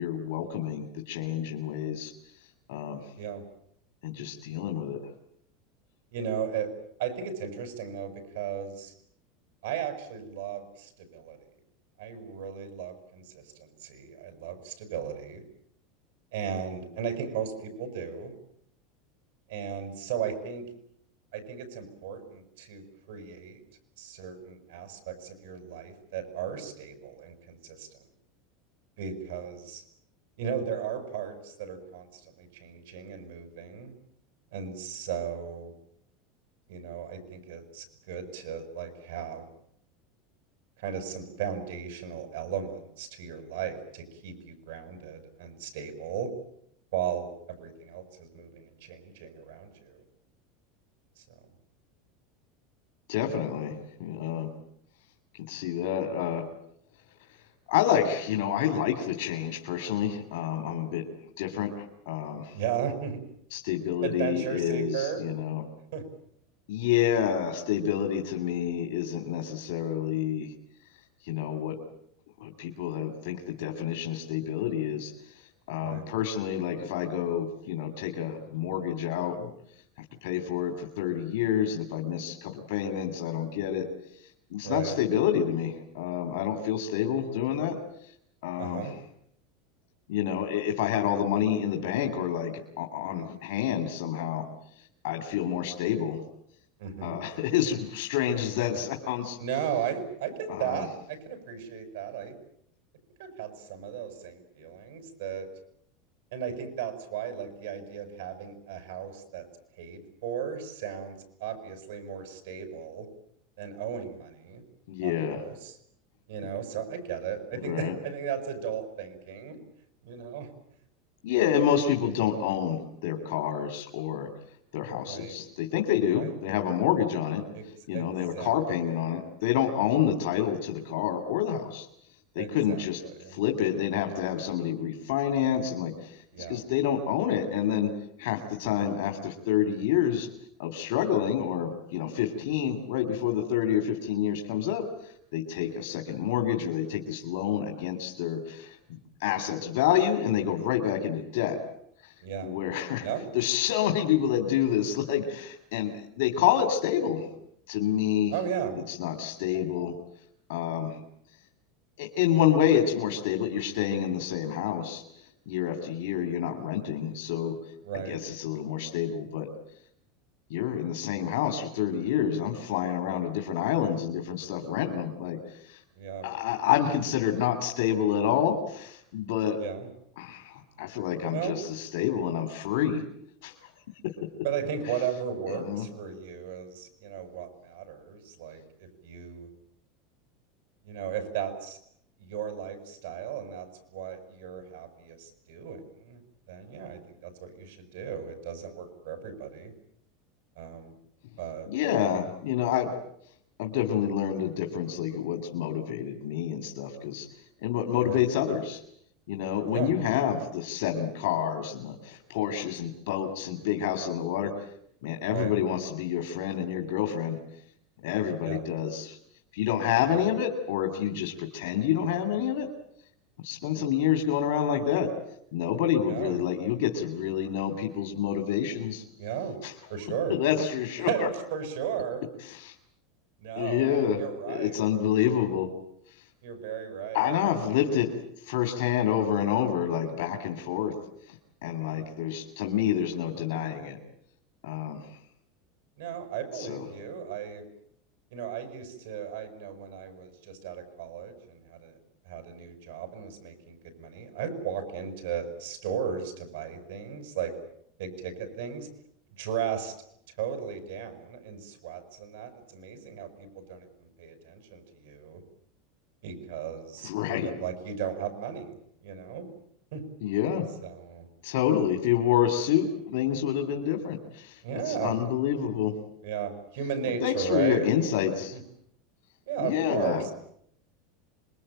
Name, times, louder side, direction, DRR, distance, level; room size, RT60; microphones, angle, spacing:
voice 1, 0.0-2.1 2.7-3.0 4.0-5.0 53.1-54.5 55.5-56.4 57.7-61.0 61.4-62.6 63.5-65.6 66.7-70.5 71.2-71.8 72.4-79.5 80.2-83.9 84.2-88.1 88.4-88.9 90.1-94.5 94.8-96.2 97.0-99.4 100.5-100.8 114.9-115.4 117.6-118.0 121.2-124.3 124.7-127.5 127.9-131.9 132.3-136.2 136.5-140.3 140.6-151.6 152.0-152.1 152.4-153.1 153.3-157.3 157.7-158.3 158.9-160.0 160.5-161.0 162.0-167.5 168.1-169.5 170.5-175.8 176.2-179.6 180.2-183.0 183.4-183.5 184.0-184.3 185.5-185.8 201.7-203.0 203.6-207.3 207.6-208.8 209.3-214.6 215.0-217.4 218.0-219.2 219.5-222.7 223.4-225.2 225.5-229.0 229.6-229.7 230.3-231.3 232.5-232.7 233.6-235.7 236.1-236.2 237.1-238.2 238.4-241.4 241.6-244.0 244.6-245.1 246.5-246.8 267.0-267.5 270.2-270.7 271.4-276.0 277.2-278.6 279.6-280.3, left 10 dB, 65° left, 5 dB, 2.9 m, -28 dB
voice 2, 6.1-6.7 7.0-8.9 9.6-11.4 12.0-15.4 16.3-18.3 19.5-20.7 21.3-23.6 24.0-28.0 29.0-29.8 30.4-33.9 34.5-35.7 36.7-39.5 40.8-46.3 46.9-50.0 51.2-51.4 62.5-63.2 64.0-65.2 65.9-66.1 75.8-76.1 84.6-85.0 88.6-88.9 96.8-97.2 98.7-98.8 99.4-102.3 103.2-105.5 106.3-109.4 109.8-113.1 113.6-114.6 115.0-115.7 116.3-119.6 120.0-120.5 125.0-125.4 126.1-126.3 127.5-128.9 129.2-129.3 132.4-132.9 133.1-133.4 136.3-136.6 152.2-152.6 153.0-153.2 158.3-158.8 167.8-168.2 175.9-176.3 179.6-179.9 181.3-181.6 184.4-189.5 190.8-191.8 192.2-196.2 196.5-199.7 200.6-200.9 201.4-201.7 208.0-208.2 209.7-209.9 215.3-215.5 218.4-218.6 220.1-220.2 226.0-226.4 229.2-229.6 229.9-230.4 231.0-232.2 233.4-234.8 235.2-235.3 236.4-237.8 241.9-242.1 246.0-247.6 248.3-252.0 252.2-257.5 258.0-258.9 259.3-259.9 260.4-265.4 266.2-268.7 269.0-269.5 269.9-270.0 270.8-271.3 274.6-275.2 276.2-277.9 278.5-278.6 279.5-280.3, right 8 dB, 75° right, 9 dB, 6.4 m, -35 dB
26.5 x 22.5 x 9.0 m, 0.69 s
supercardioid pair, 175°, 0 cm